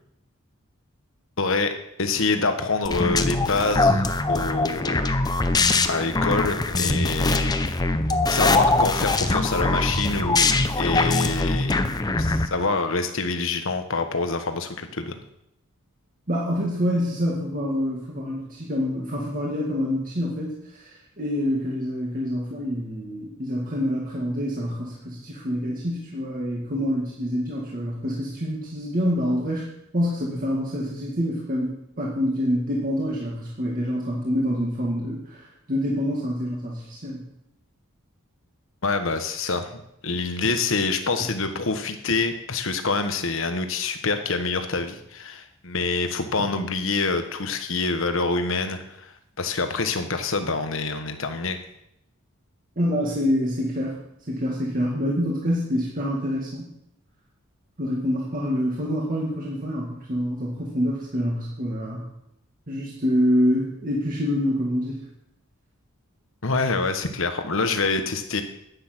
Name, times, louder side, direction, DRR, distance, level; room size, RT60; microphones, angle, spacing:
voice 1, 1.4-5.0 5.9-7.5 8.3-10.5 10.8-11.7 12.2-15.2 38.8-49.1 49.4-51.6 66.4-68.4, left 3 dB, 65° left, 7 dB, 1.3 m, -26 dB
sound 1, 2.9-12.5, left 2 dB, 20° left, 0.6 m, -22 dB
voice 2, 16.3-29.7 29.9-31.7 32.0-37.2 52.8-54.0 54.3-56.7 57.8-62.1 62.7-65.0, equal, 40° right, -4 dB, 2.1 m, -26 dB
10.0 x 9.6 x 6.1 m, 0.79 s
head